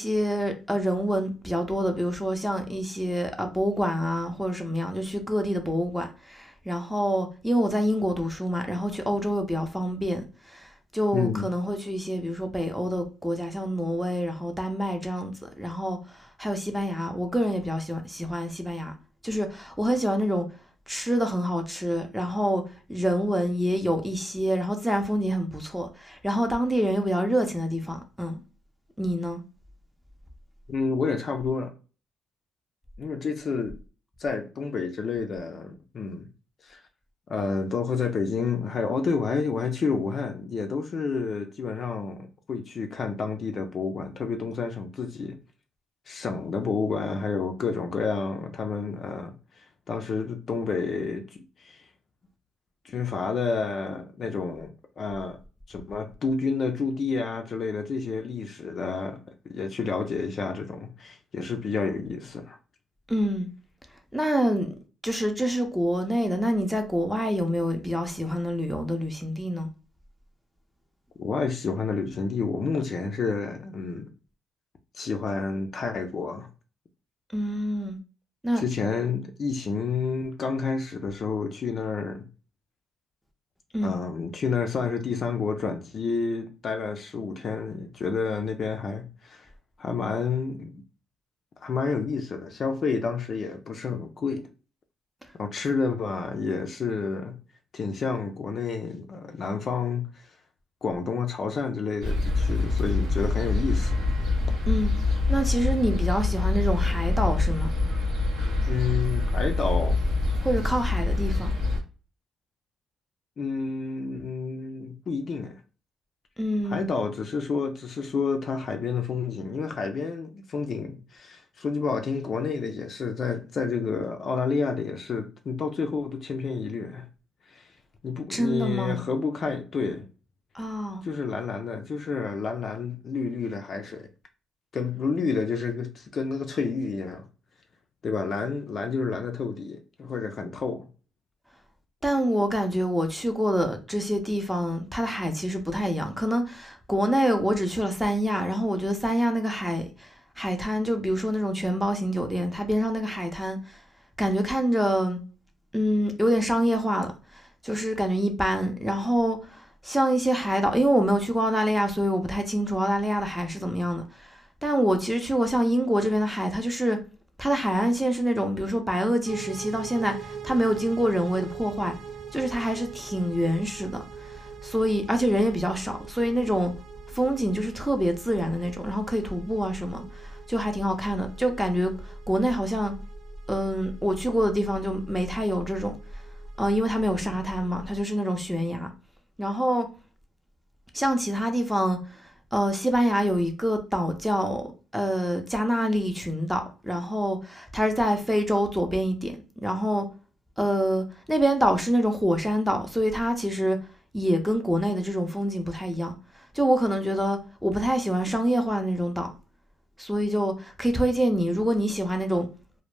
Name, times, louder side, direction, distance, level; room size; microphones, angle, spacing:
voice 1, 0.0-10.2 10.5-15.3 15.6-16.0 16.4-18.9 19.2-20.5 20.9-22.6 22.9-28.4 29.0-29.4 63.1-63.5 64.1-64.7 65.0-69.7 77.3-78.0 78.4-78.6 83.7-84.0 104.7-104.9 105.3-107.7 110.4-111.5 116.4-116.8 128.3-129.0 130.5-131.0 142.0-150.1 150.4-153.6 154.2-155.2 155.7-157.1 157.6-159.6 159.8-164.0 164.6-167.0 167.4-171.9 172.3-174.0 174.6-176.7 177.1-181.9 182.3-182.9 183.5-185.9 186.6-188.9 189.4-189.9 190.9-192.0 192.5-194.7 194.9-200.1 200.6-203.8 204.1-206.1 206.5-209.3 210.0-212.5, equal, 5° right, 0.5 m, -26 dB
voice 2, 11.1-11.5 30.7-31.7 33.0-33.8 34.2-36.3 36.6-36.8 37.3-45.4 46.1-51.8 52.8-55.4 55.7-59.2 59.5-62.6 71.2-74.1 74.9-76.5 78.5-82.3 83.8-89.5 89.8-90.8 91.6-94.5 95.4-97.4 97.7-100.3 100.8-104.1 108.7-110.0 113.4-115.6 116.7-127.1 127.5-127.6 128.0-130.1 131.0-134.1 134.7-137.3 138.0-140.9 187.1-187.3, left 5 dB, 50° left, 0.4 m, -29 dB
sound 1, 102.0-111.8, left 3 dB, 85° right, 0.7 m, -25 dB
sound 2, 169.3-188.0, right 4 dB, 50° right, 0.5 m, -41 dB
2.1 x 2.0 x 3.1 m
cardioid pair, 90°, 0 cm